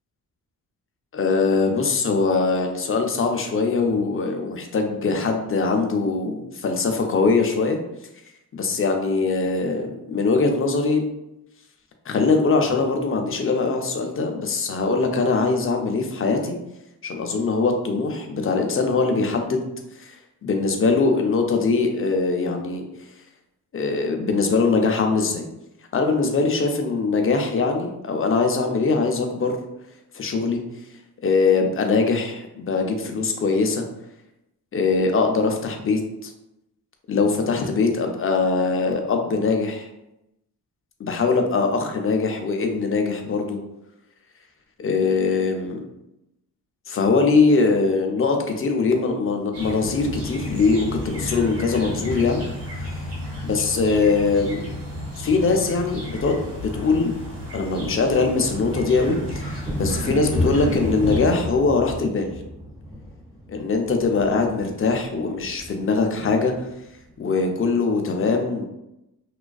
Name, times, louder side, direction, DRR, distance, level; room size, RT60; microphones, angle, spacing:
voice 1, 1.1-7.8 8.5-11.0 12.1-16.6 17.0-19.7 20.0-20.2 20.4-22.8 23.7-25.4 25.9-29.6 30.1-30.6 31.2-33.8 34.7-36.3 37.1-39.9 41.0-43.6 44.8-45.8 46.9-52.5 52.9-53.0 53.4-54.7 55.2-57.1 57.5-62.3 63.5-66.7 67.2-68.7, left 4 dB, 35° left, 4 dB, 0.5 m, -22 dB
sound 1, 49.5-61.2, left 1 dB, 75° right, 0.9 m, -33 dB
sound 2, 51.5-53.0 54.3-54.4 54.6-54.8 55.1-67.2, equal, 10° right, 0.7 m, -33 dB
2.3 x 2.3 x 2.3 m, 0.88 s
supercardioid pair, 50°, 41 cm